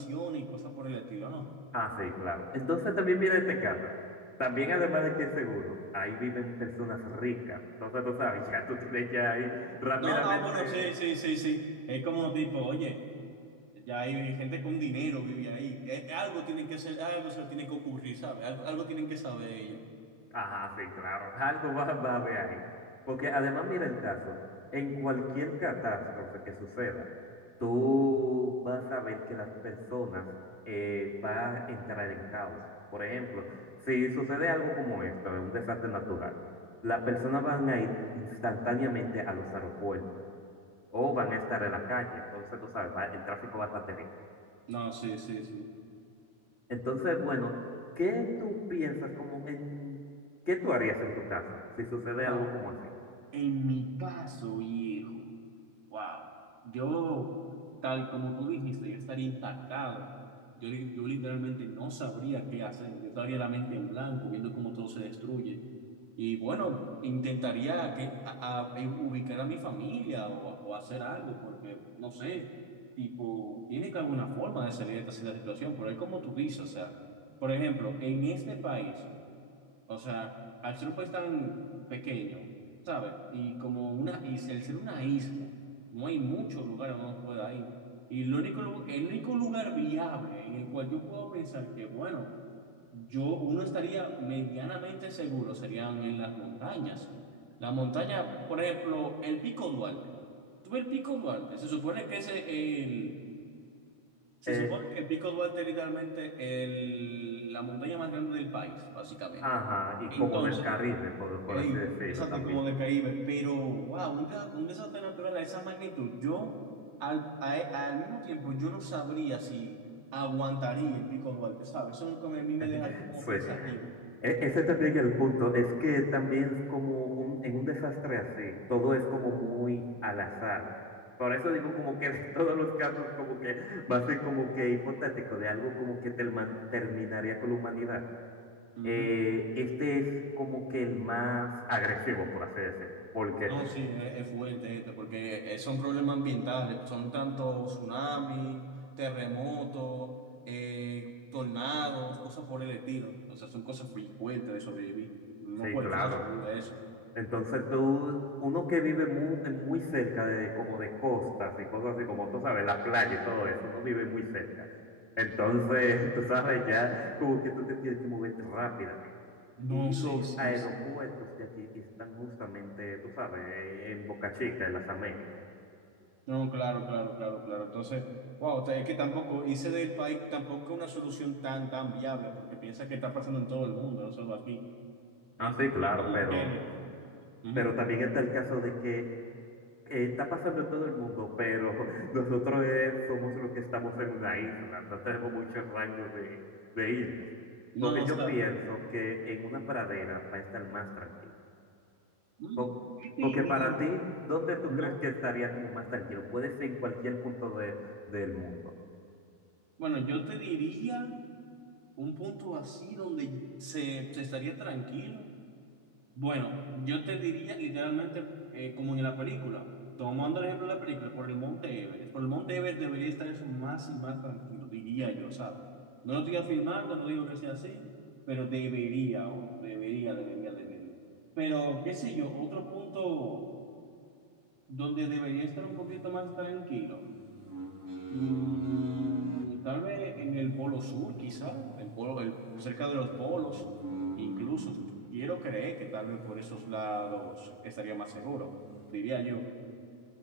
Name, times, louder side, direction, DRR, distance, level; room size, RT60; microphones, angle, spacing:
voice 1, 0.0-1.5 10.0-13.0 13.8-19.8 44.7-45.7 52.2-52.5 53.3-55.3 55.9-56.3 56.6-57.3 57.8-60.1 60.6-65.6 66.2-72.5 73.0-76.9 77.4-79.0 79.9-80.3 80.6-81.6 81.9-82.5 82.9-85.5 85.9-87.8 88.1-92.3 92.9-97.1 97.6-100.1 100.7-103.1 104.4-109.5 110.1-110.6 111.5-116.6 117.0-119.8 120.1-123.9 138.8-139.1 143.5-148.7 149.0-150.1 150.5-155.1 155.4-156.8 169.6-170.8 176.3-178.1 178.4-184.7 185.4-186.6 187.4-187.7 197.7-198.5 202.4-202.7 203.2-203.8 204.7-205.0 209.8-211.1 212.0-215.3 216.2-219.7 220.0-225.6 226.0-227.9 228.3-231.0 231.4-233.4 234.7-237.1 238.1-243.6 244.2-244.8 245.1-248.5 248.9-249.5, right 4 dB, 70° right, 3 dB, 3.5 m, -35 dB
voice 2, 1.7-3.9 4.4-10.8 20.3-22.6 23.1-24.4 24.7-27.0 27.6-30.3 30.7-32.6 32.9-36.3 36.8-40.1 40.9-44.0 46.7-47.6 48.0-50.0 50.5-52.7 104.5-104.7 109.4-112.6 122.6-123.8 124.2-130.7 131.2-138.1 138.8-143.7 155.6-156.2 157.1-164.7 165.2-168.9 169.7-175.2 185.4-186.5 187.6-189.1 189.9-196.4 196.8-197.2 197.8-201.3 202.6-202.7 203.2-207.8 208.1-208.6, left 1 dB, 20° left, -1 dB, 2.6 m, -32 dB
sound 1, 235.4-236.6 237.1-239.5 240.1-245.1 246.0-247.2 247.5-247.6 247.9-248.9, right 3 dB, 30° right, 3.6 m, -42 dB
29.0 x 23.5 x 7.3 m, 2.6 s
omnidirectional pair, 3.5 m